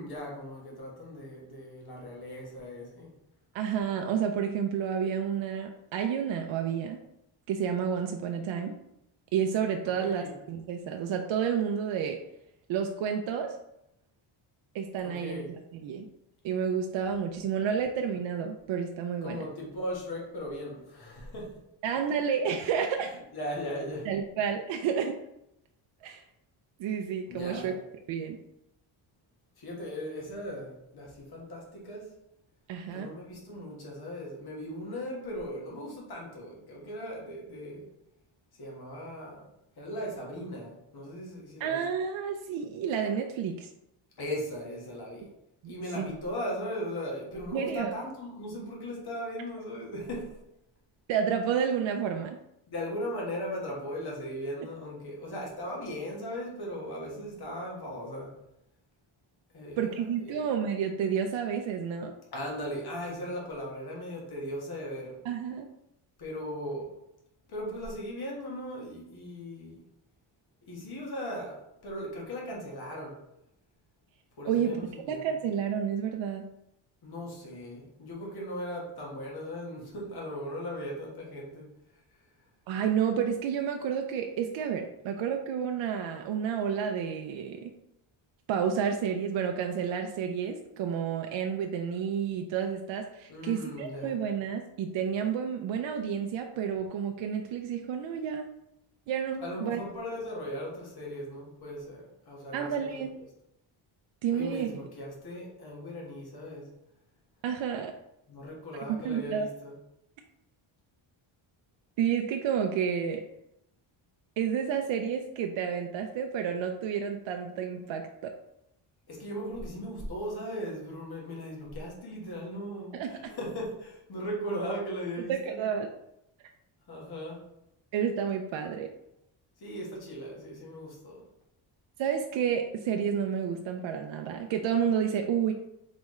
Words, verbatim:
Ya, como que tratan de, de la realeza y así. Ajá, o sea, por ejemplo, había una, hay una o había, que se llama Once Upon a Time, y es sobre Ok, todas las princesas, o sea, todo el mundo de los cuentos están ok. ahí en esa serie. Y me gustaba muchísimo, no la he terminado, pero está muy buena. Como tipo Shrek, pero bien. Ándale, Ya, ya, ya. tal cual. Sí, sí, como Ya. Shrek, bien. Fíjate, esas, así fantásticas, yo no me he Ajá. visto muchas, ¿sabes? Me vi una, pero no me gustó tanto. Creo que era de, de- se llamaba, era la de Sabrina. No sé si, si la viste. Ah, sí, la de Netflix. Esa, esa la vi. Y me la vi Sí, toda, ¿sabes? O sea, pero no ¿en me gustaba serio? tanto. No sé por qué la estaba viendo, ¿sabes? ¿Te atrapó de alguna forma? De alguna manera me atrapó y la seguí viendo, aunque, o sea, estaba bien, ¿sabes? Pero a veces estaba enfadosa. Porque Eh, sí es como y- medio tediosa a veces, ¿no? Ándale, ah, esa era la palabra, era medio tediosa de ver. Ajá. Pero, pero pues la seguí viendo, ¿no? Y, y, y sí, o sea, pero creo que la cancelaron. Por eso Oye, ya no ¿por qué la supe. cancelaron? Es verdad. No sé, yo creo que no era tan buena, ¿sabes? A lo mejor no la veía tanta gente. Ay, no, pero es que yo me acuerdo que, es que a ver, me acuerdo que hubo una, una ola de pausar series, bueno, cancelar series como End with an E y todas estas, que sí Mmm, eran muy ya. buenas y tenían buen- buena audiencia, pero como que Netflix dijo, no, ya, ya A no, lo mejor bye. para desarrollar otras series, ¿no? Puede ser, a usar más el Ándale, presupuesto. Oye, me tiene, desbloqueaste a Guaraní, ¿sabes? ajá, No me recordaba que la había encanta. visto. Sí, es que como que es de esas series que te aventaste, pero no tuvieron tanto impacto. Es que yo me acuerdo que sí me gustó, ¿sabes? Pero me, me la desbloqueaste, literal, no. No recordaba que la había ¿No te visto. acordabas? Ajá. Pero está muy padre. Sí, está chila, sí, sí me gustó. ¿Sabes qué series no me gustan para nada? Que todo el mundo dice, uy.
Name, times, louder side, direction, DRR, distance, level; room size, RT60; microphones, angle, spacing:
voice 1, 0.0-3.1 10.0-10.3 15.0-15.5 19.2-21.6 23.0-24.1 27.3-27.8 29.6-32.1 32.9-37.8 38.6-39.5 39.8-41.8 44.2-45.3 45.6-50.4 52.7-58.4 59.5-59.9 60.2-60.5 62.3-65.2 66.2-67.0 67.5-69.8 70.6-73.2 74.4-75.3 77.0-81.7 93.3-94.2 99.4-103.1 104.3-106.7 108.3-109.7 119.1-125.6 126.9-127.5 129.6-131.2, equal, 50° left, -3 dB, 1.5 m, -38 dB
voice 2, 3.5-7.0 7.5-8.7 9.3-12.2 12.7-13.6 14.7-15.4 15.7-16.1 16.4-19.4 21.8-23.1 24.1-25.1 26.0-26.2 26.8-27.7 28.1-28.4 32.7-33.1 41.6-43.7 45.6-46.1 47.5-47.9 51.1-52.4 59.8-62.1 65.2-65.7 74.5-76.4 82.7-87.7 88.5-98.5 99.1-99.8 102.5-103.1 104.2-104.7 107.4-107.9 109.0-109.5 112.0-113.2 114.4-118.3 122.9-123.3 125.3-125.9 127.9-128.9 132.0-135.5, right 7 dB, 65° right, 4 dB, 0.5 m, -30 dB
4.2 x 3.5 x 3.1 m, 0.84 s
cardioid pair, 125°, 49 cm